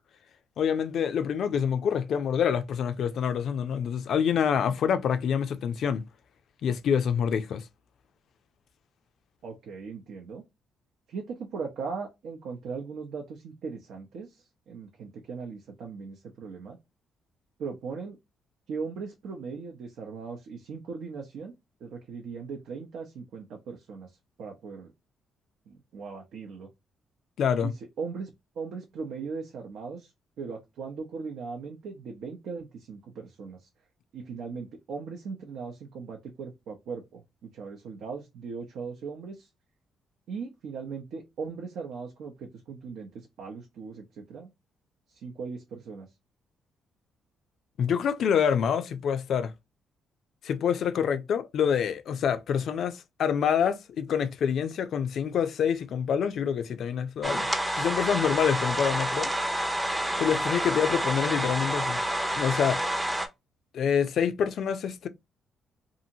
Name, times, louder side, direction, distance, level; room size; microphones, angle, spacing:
voice 1, 0.6-6.0 6.6-7.6 27.4-27.7 47.8-49.5 50.4-57.5 57.7-59.3 60.2-62.0 62.4-62.8 63.7-65.1, left 7 dB, 65° left, 0.4 m, -26 dB
voice 2, 9.4-10.4 11.1-16.8 17.6-18.2 18.7-21.5 21.8-24.9 25.7-26.7 27.6-30.1 30.4-33.7 34.1-39.5 40.3-44.5 45.1-46.1 60.1-60.5, right 5 dB, 75° right, 0.6 m, -39 dB
sound 1, 57.2-63.3, right 1 dB, 10° right, 0.5 m, -28 dB
2.7 x 2.5 x 2.6 m
cardioid pair, 90°, 0 cm